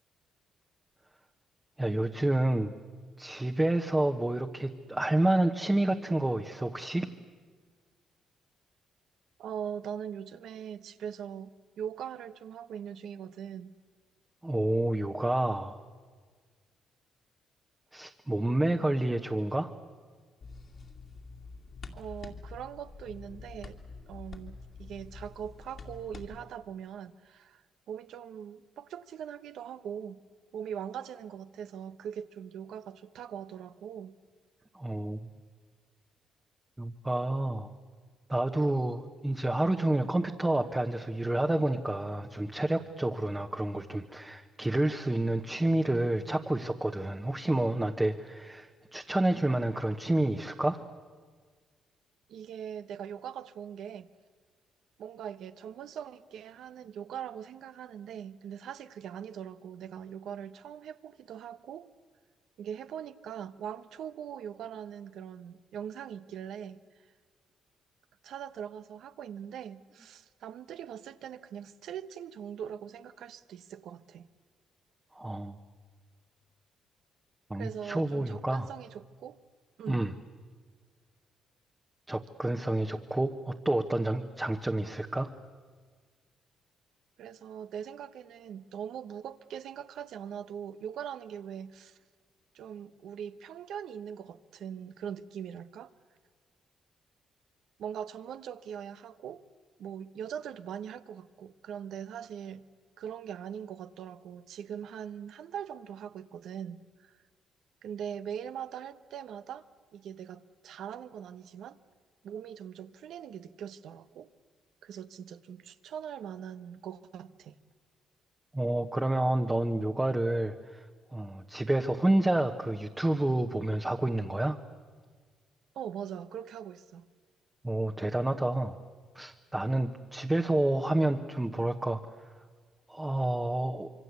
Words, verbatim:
야, 요즘 집에서 뭐 이렇게 할 만한 취미 같은 거 있어, 혹시? 어, 나는 요즘에 집에서 요가를 좀 하고 있는 중이거든. 오, 요가. 몸매 관리에 좋은가? 어, 그런 것도 있는데, 음, 이게 작업하고 일하다 보면 몸이 좀 뻑적지근하기도 하고 몸이 망가지는 것 같아서 그게 좀 요가가 좋다고 하더라고. 어, 요가. 나도 이제 하루 종일 컴퓨터 앞에 앉아서 일을 하다 보니까 좀 체력적으로나 그런 걸 좀 기를 수 있는 취미를 찾고 있었거든. 혹시 뭐 나한테 추천해 줄 만한 그런 취미 있을까? 이게 내가 요가가 좋은 게 뭔가 이게 전문성 있게 하는 요가라고 생각하는데, 근데 사실 그게 아니더라고. 내가 요가를 처음 해보기도 하고, 이게 해보니까 왕초보 요가라는 그런 영상이 있길래 찾아 들어가서 하고 있는데 남들이 봤을 때는 그냥 스트레칭 정도라고 생각할 수도 있을 것 같아. 어, 그래서 좀 초보 요가? 접근성이 좋고, 음, 음, 접근성이 좋고, 어, 또 어떤 장, 장점이 있을까? 그래서 내 생각에는 너무 무겁게 생각하지 않아도 요가라는 게 왜 좀 우리 편견이 있는 것 같은 그런 느낌이랄까? 뭔가 전문적이어야 하고, 뭐, 여자들도 많이 할 것 같고. 그런데 사실 그런 게 아닌 것 같더라고. 지금 한, 한 달 정도 하고 있거든. 근데 매일마다 할 때마다 이게 내가 잘하는 건 아니지만 몸이 점점 풀리는 게 느껴지더라고. 그래서 진짜 좀 추천할 만한 것 같아. 어, 그러면 넌 요가를 어, 집에서 혼자 그 유튜브 보면서 하고 있는 거야? 어, 맞아. 그렇게 하고 있어. 오, 대단하다. 나는 집에서 하면 좀 뭐랄까, 어,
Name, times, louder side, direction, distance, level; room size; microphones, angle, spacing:
voice 1, 1.8-2.7 3.2-7.1 14.4-15.8 17.9-19.7 34.7-35.3 36.8-37.7 38.3-50.8 75.1-75.6 77.5-78.7 79.9-80.1 82.1-85.3 118.5-120.8 121.1-124.6 127.6-128.8 129.1-132.0 132.9-133.9, right 1 dB, 15° right, 1.1 m, -29 dB
voice 2, 9.4-13.8 21.9-23.8 24.1-30.2 30.5-34.2 52.3-54.1 55.0-61.9 62.6-67.1 68.2-74.3 77.5-79.4 79.8-80.0 87.2-92.0 92.5-95.9 97.8-99.4 99.8-102.6 103.0-107.2 107.8-111.8 112.2-114.3 114.8-117.6 125.7-127.0, right 8 dB, 75° right, 0.9 m, -41 dB
sound 1, 20.4-26.4, left 4 dB, 55° left, 2.4 m, -46 dB
26.0 x 23.5 x 8.2 m
cardioid pair, 90°, 0 cm